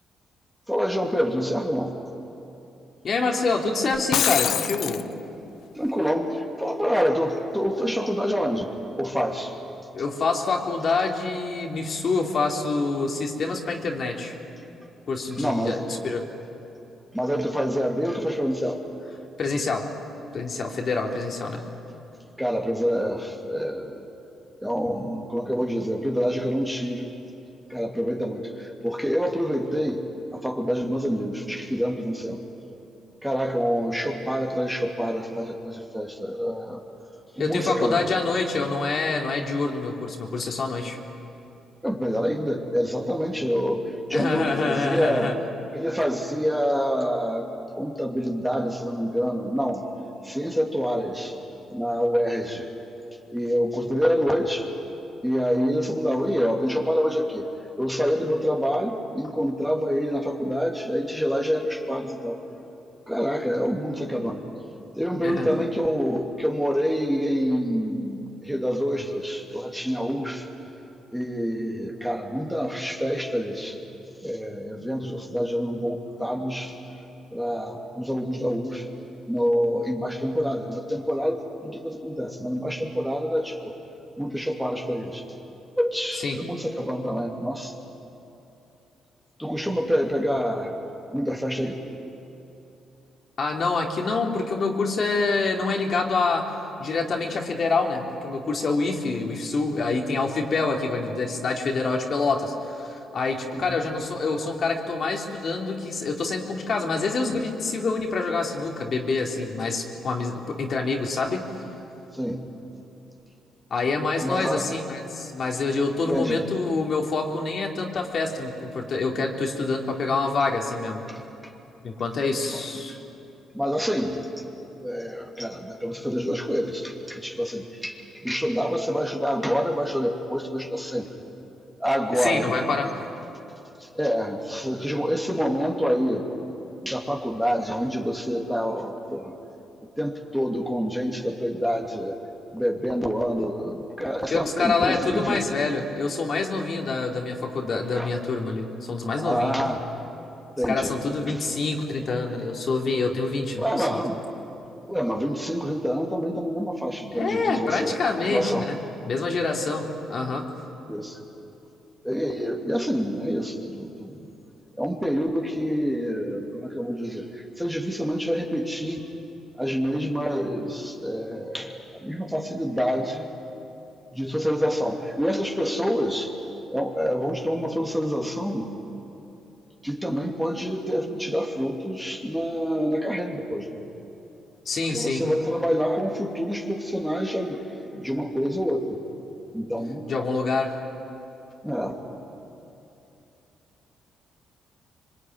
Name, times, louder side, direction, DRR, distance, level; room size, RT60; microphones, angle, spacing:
voice 1, 0.7-2.0 5.7-9.5 15.4-15.8 17.1-18.8 22.4-24.0 24.6-27.1 27.7-30.0 30.3-32.4 33.2-36.8 37.4-38.2 41.8-45.4 45.7-49.9 50.2-51.4 51.7-52.7 53.3-54.7 55.2-57.5 57.8-62.4 63.1-64.5 64.9-70.5 71.1-73.8 74.2-76.9 77.3-78.9 79.3-83.6 84.2-85.2 85.8-87.8 89.4-90.7 91.1-91.8 112.1-112.5 114.2-114.7 116.1-116.5 121.1-121.5 122.5-123.1 123.5-124.4 124.8-131.1 131.8-132.8 133.8-136.3 136.8-139.4 140.0-142.2 142.5-145.4 148.0-148.1 149.1-149.8 150.6-150.9 151.2-151.5 153.6-154.2 154.9-157.9 158.3-158.7 160.9-161.2 162.0-164.3 164.8-169.0 169.6-173.3 174.1-176.4 176.7-178.7 179.8-183.8 184.9-189.0 189.5-190.1 191.6-192.0, equal, ahead, 1 dB, 2.7 m, -27 dB
voice 2, 3.0-5.1 9.9-14.3 15.1-16.3 19.4-19.9 20.3-21.6 37.4-41.0 44.1-45.4 65.2-65.5 86.1-86.4 93.4-96.5 96.8-111.6 113.7-121.0 121.8-123.0 132.2-133.0 144.3-149.5 150.7-154.0 157.1-158.8 159.0-160.5 171.3-171.5 184.6-185.3 190.1-190.7, left 3 dB, 50° left, 1 dB, 3.2 m, -26 dB
Shatter, 3.9-5.0, left 9 dB, 65° left, 0.7 m, -24 dB
26.5 x 23.5 x 9.5 m, 2.9 s
cardioid pair, 90°, 0 cm